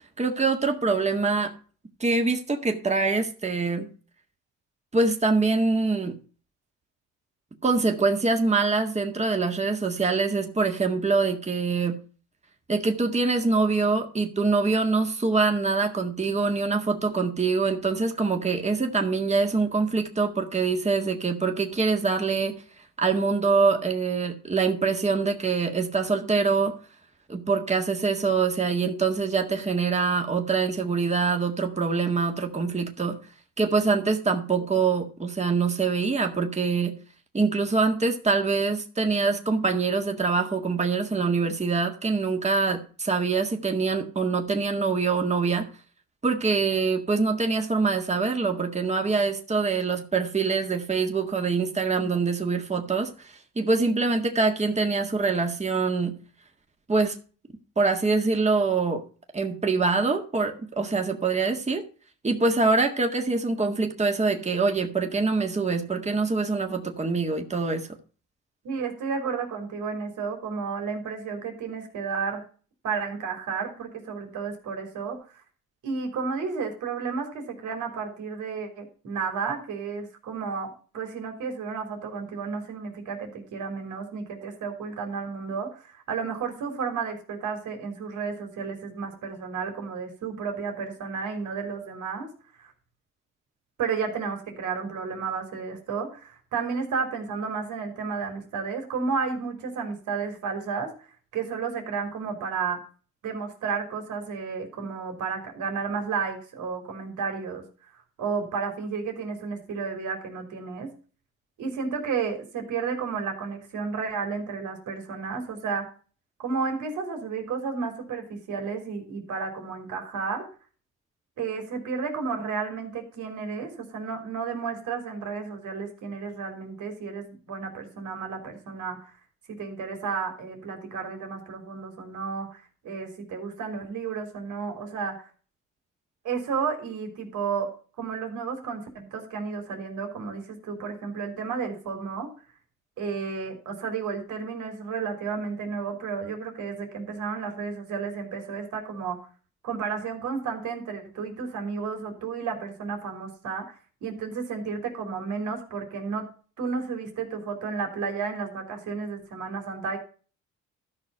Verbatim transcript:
Creo que otro problema que he visto que trae este, pues también consecuencias malas dentro de las redes sociales es, por ejemplo, de que de que tú tienes novio y tu novio no suba nada contigo, ni una foto contigo, entonces como que ese también ya es un conflicto porque dices de que por qué quieres darle al mundo eh, la impresión de que estás soltero, por qué haces eso, o sea, y entonces ya te genera otra inseguridad, otro problema, otro conflicto, que pues antes tampoco, o sea, no se veía, porque incluso antes tal vez tenías compañeros de trabajo, compañeros en la universidad que nunca sabías si tenían o no tenían novio o novia, porque pues no tenías forma de saberlo, porque no había esto de los perfiles de Facebook o de Instagram donde subir fotos, y pues simplemente cada quien tenía su relación, pues, por así decirlo, en privado, por, o sea, se podría decir. Y pues ahora creo que sí es un conflicto eso de que, oye, ¿por qué no me subes? ¿Por qué no subes una foto conmigo? Y todo eso. Sí, estoy de acuerdo contigo en eso, como la impresión que tienes que dar para encajar, porque sobre todo es por eso. Y como dices, problemas que se crean a partir de nada, que es como, pues si no quieres subir una foto contigo no significa que te quiera menos ni que te esté ocultando al mundo. A lo mejor su forma de expresarse en sus redes sociales es más personal, como de su propia persona y no de los demás, pero ya tenemos que crear un problema a base de esto. También estaba pensando más en el tema de amistades, cómo hay muchas amistades falsas que solo se crean como para demostrar cosas, eh, como para ca- ganar más likes o comentarios o para fingir que tienes un estilo de vida que no tienes. Y siento que se pierde como la conexión real entre las personas, o sea, como empiezas a subir cosas más superficiales y, y para como encajar, eh, se pierde como realmente quién eres, o sea, no, no demuestras en redes sociales quién eres realmente, si eres buena persona, mala persona, si te interesa eh, platicar de temas profundos o no, eh, si te gustan los libros o no, o sea, eso y tipo, como los nuevos conceptos que han ido saliendo, como dices tú, por ejemplo, el tema del FOMO, eh, o sea, digo, el término es relativamente nuevo, pero yo creo que desde que empezaron las redes sociales empezó esta como comparación constante entre tú y tus amigos o tú y la persona famosa y entonces sentirte como menos porque no, tú no subiste tu foto en la playa en las vacaciones de Semana Santa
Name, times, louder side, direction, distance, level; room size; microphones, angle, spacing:
voice 1, 0.2-1.5 2.0-3.9 4.9-6.2 7.6-12.0 12.7-22.5 23.0-26.8 27.3-33.2 33.6-36.9 37.3-45.7 46.2-56.1 56.9-57.2 57.8-59.0 59.3-61.8 62.2-67.9, right 4 dB, 20° right, 1.8 m, -24 dB
voice 2, 68.6-72.4 72.8-75.2 75.8-92.3 92.6-92.7 93.8-100.9 101.3-102.8 103.2-107.6 108.2-110.9 111.6-115.9 116.4-120.5 121.4-129.1 129.5-135.2 136.2-137.7 138.0-142.3 143.0-149.2 149.6-153.8 154.0-156.3 156.6-160.0, right 5 dB, 75° right, 3.6 m, -32 dB
13.0 x 6.4 x 5.5 m
cardioid pair, 90°, 30 cm